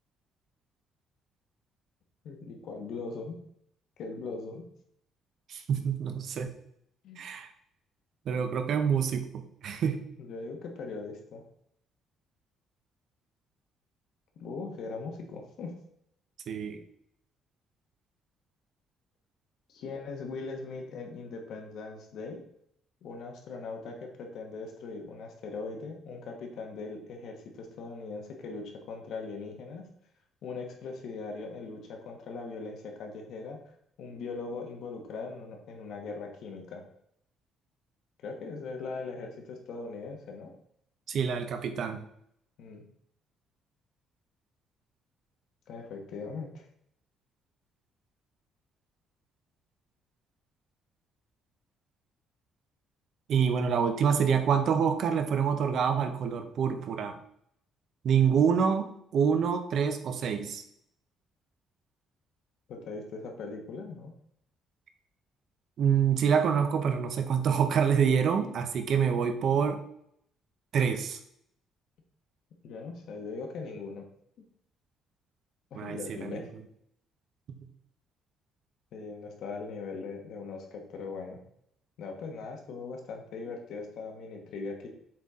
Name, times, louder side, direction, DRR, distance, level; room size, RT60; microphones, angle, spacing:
voice 1, 2.2-3.4 4.0-4.7 7.0-7.2 10.2-11.4 14.4-15.7 19.7-22.4 23.0-29.9 30.4-33.6 34.0-36.8 38.2-40.5 42.6-42.8 45.7-46.6 62.7-64.1 72.6-74.0 75.7-76.5 78.9-81.4 82.0-84.9, left 4 dB, 60° left, 2 dB, 1.4 m, -40 dB
voice 2, 5.5-6.5 7.2-7.5 8.3-10.0 16.5-16.8 41.1-42.0 53.3-57.2 58.0-60.6 65.8-69.8 70.7-71.2 75.7-76.4, right 7 dB, 45° right, 7 dB, 0.8 m, -26 dB
7.4 x 4.3 x 3.7 m, 0.71 s
cardioid pair, 175°, 0 cm